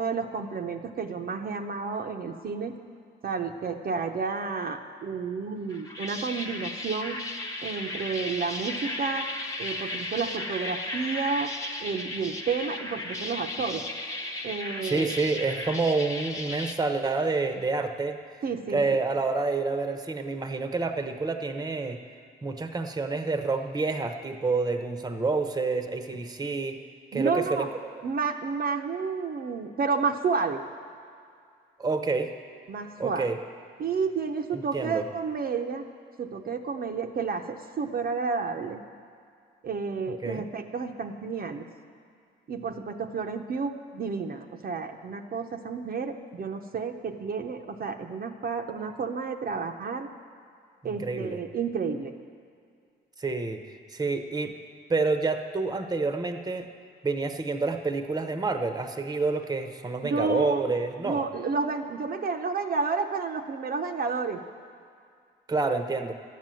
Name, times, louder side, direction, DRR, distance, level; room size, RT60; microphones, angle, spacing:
voice 1, 0.0-2.7 3.2-7.2 7.6-9.3 9.6-11.5 11.8-13.8 14.4-15.2 18.4-18.8 27.1-27.7 28.0-30.6 32.7-33.3 33.8-35.9 36.2-38.8 39.6-41.7 42.5-50.1 50.8-52.1 60.0-60.7 61.0-64.4, right 5 dB, 50° right, 3 dB, 0.8 m, -31 dB
sound 1, 5.7-16.8, left 1 dB, 15° left, 1.4 m, -35 dB
voice 2, 14.8-18.2 18.7-22.0 22.4-26.8 27.1-27.7 31.8-32.3 33.0-33.4 34.5-35.0 40.2-40.4 50.8-51.4 53.2-53.6 53.9-54.6 54.9-56.7 57.0-61.2 65.5-66.1, right 3 dB, 20° right, 7 dB, 0.9 m, -28 dB
12.5 x 9.2 x 7.6 m, 2.2 s
cardioid pair, 90°, 20 cm